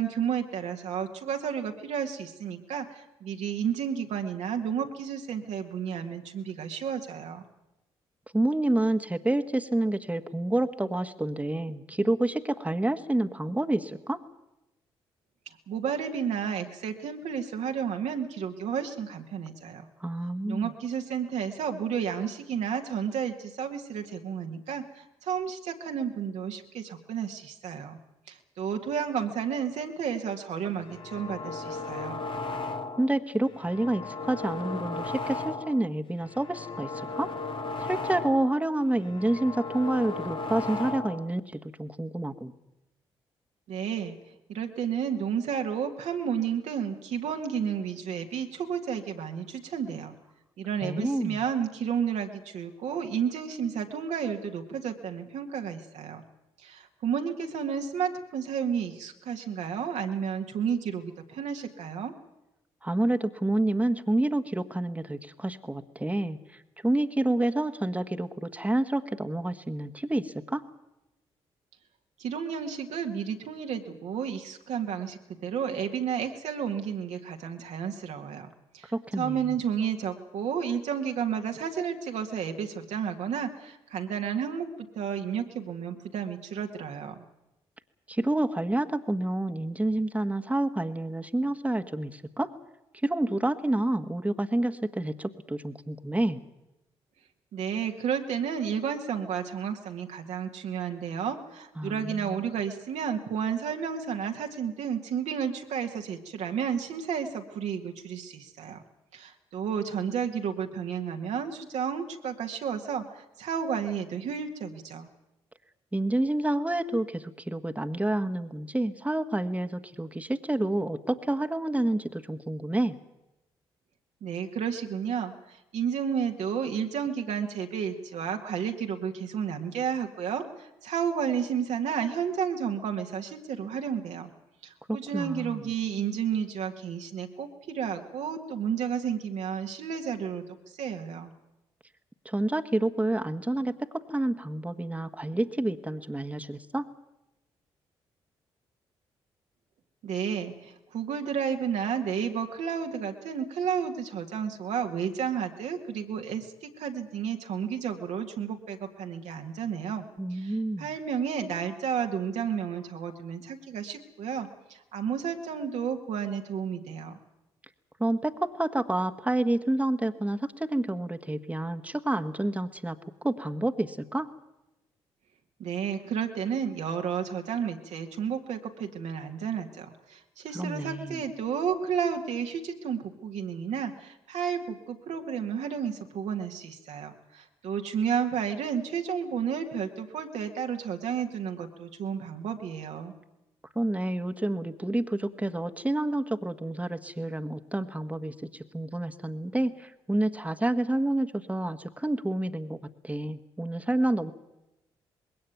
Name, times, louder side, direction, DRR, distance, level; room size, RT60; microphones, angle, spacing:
voice 1, 0.0-7.5 15.7-19.9 20.5-28.0 28.3-32.2 43.7-44.2 44.5-50.1 50.6-56.2 56.6-62.1 72.2-84.7 85.0-87.2 97.5-108.8 109.1-115.1 124.2-134.3 134.6-140.4 140.8-141.3 150.0-160.1 160.3-167.2 175.6-193.1, right 7 dB, 70° right, 4 dB, 1.9 m, -32 dB
voice 2, 8.3-14.2 20.0-20.7 33.0-37.3 37.8-42.5 50.8-51.4 62.8-70.6 78.9-79.6 88.1-92.5 93.0-96.4 101.8-102.4 115.9-123.0 134.9-135.7 142.2-146.9 160.2-160.9 168.0-173.0 173.2-174.3 180.5-181.2 193.7-202.8 203.0-204.3, right 1 dB, 10° right, 7 dB, 1.5 m, -29 dB
sound 1, 30.8-33.2 33.5-35.9 36.2-38.6 38.9-41.3, left 3 dB, 45° left, 1.5 m, -36 dB
20.5 x 17.5 x 9.3 m, 0.94 s
hypercardioid pair, 45°, 12 cm